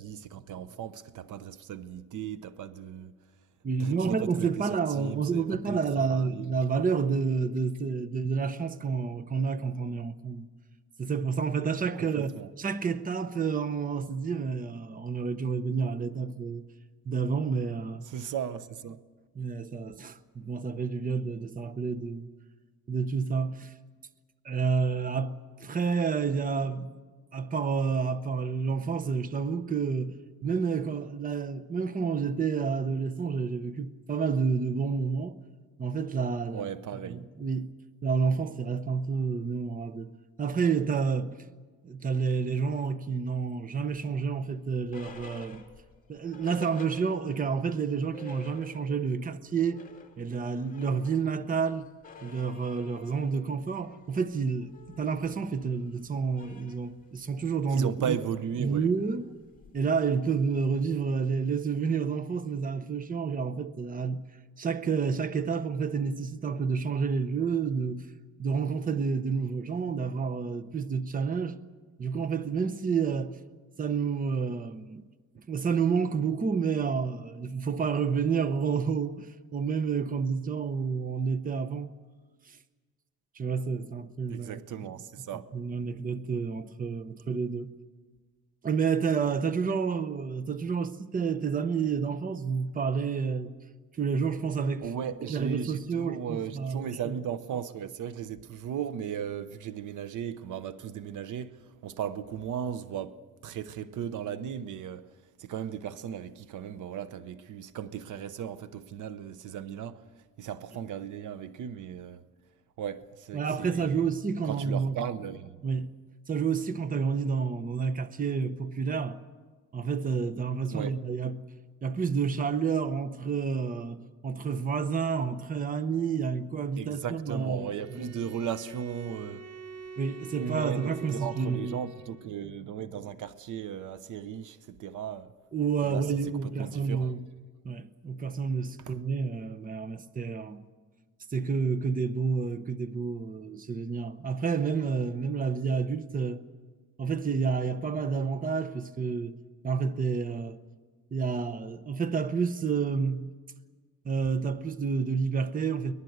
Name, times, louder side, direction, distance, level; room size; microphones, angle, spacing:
voice 1, 0.0-3.2 3.8-4.5 4.9-6.5 11.9-12.5 18.1-19.0 36.5-37.3 57.7-58.9 84.3-85.5 94.8-105.1 105.4-110.0 110.4-112.2 112.8-114.1 114.5-115.6 120.7-121.0 126.8-129.4 130.3-135.3 135.8-136.1 136.4-137.1 138.9-139.0, right 8 dB, 80° right, 0.9 m, -36 dB
voice 2, 3.6-10.5 11.0-12.3 12.6-16.6 17.1-18.1 19.3-22.3 22.9-23.7 24.4-26.9 27.3-30.2 30.4-35.4 35.8-36.7 37.1-37.7 38.0-40.1 40.4-41.4 41.8-45.6 46.1-49.9 50.2-51.9 52.2-58.2 58.6-59.3 59.7-64.2 64.6-68.1 68.4-71.6 72.0-73.4 73.8-75.0 75.5-81.9 82.5-82.6 83.4-84.6 85.5-87.7 88.6-93.5 94.0-94.9 95.2-97.1 113.3-115.0 115.6-115.9 116.3-119.2 119.7-121.4 121.8-128.1 130.0-131.8 135.5-137.3 137.6-140.6 141.3-146.4 147.0-149.4 149.6-150.6 151.1-153.2 154.0-155.9, right 5 dB, 30° right, 0.8 m, -29 dB
sound 1, 43.9-47.5 47.9-48.0 48.1-49.2 49.5-60.0, left 5 dB, 25° left, 2.4 m, -51 dB
Bowed string instrument, 127.6-132.3, right 4 dB, 55° right, 1.1 m, -45 dB
22.5 x 20.5 x 8.0 m
cardioid pair, 145°, 30 cm